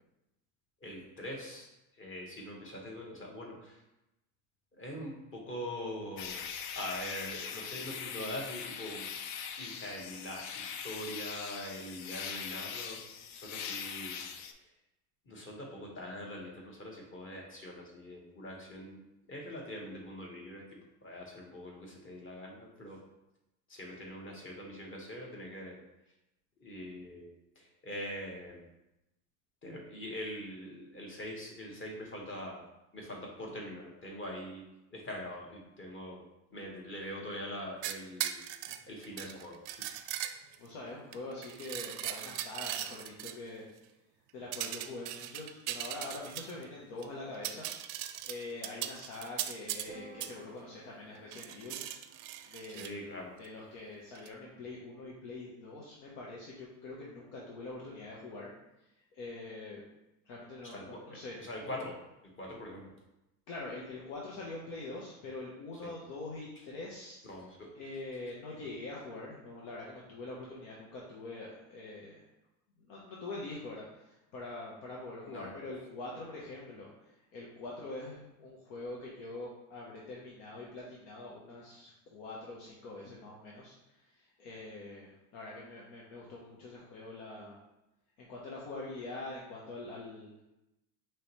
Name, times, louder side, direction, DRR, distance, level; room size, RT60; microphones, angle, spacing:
voice 1, 0.8-3.8 4.7-6.4 6.7-9.1 9.6-13.0 13.3-14.7 15.2-19.0 19.3-23.0 23.7-25.8 26.6-27.2 27.5-28.7 29.6-32.6 32.9-36.2 36.5-38.4 38.9-39.9 52.8-53.3 60.6-61.9 62.2-62.9 65.8-65.9 67.2-67.7 75.2-75.5, left 1 dB, 30° left, -1 dB, 1.2 m, -43 dB
sound 1, 6.2-14.5, left 7 dB, 55° left, 0.5 m, -41 dB
sound 2, 37.8-40.7 41.1-43.3 44.5-46.6 47.0-47.1 47.3-49.9 50.2-50.3 51.3-52.9 54.2-54.3, right 12 dB, 75° right, 0.5 m, -39 dB
voice 2, 40.6-43.7 44.3-51.8 52.5-58.5 59.1-59.8 60.2-61.4 63.5-67.2 67.7-72.2 72.8-87.6 88.2-90.3, left 2 dB, 75° left, -4 dB, 1.0 m, -44 dB
sound 3, 49.7-53.9, right 4 dB, 20° right, 0.4 m, -55 dB
4.8 x 3.0 x 3.1 m, 0.93 s
supercardioid pair, 110°, 43 cm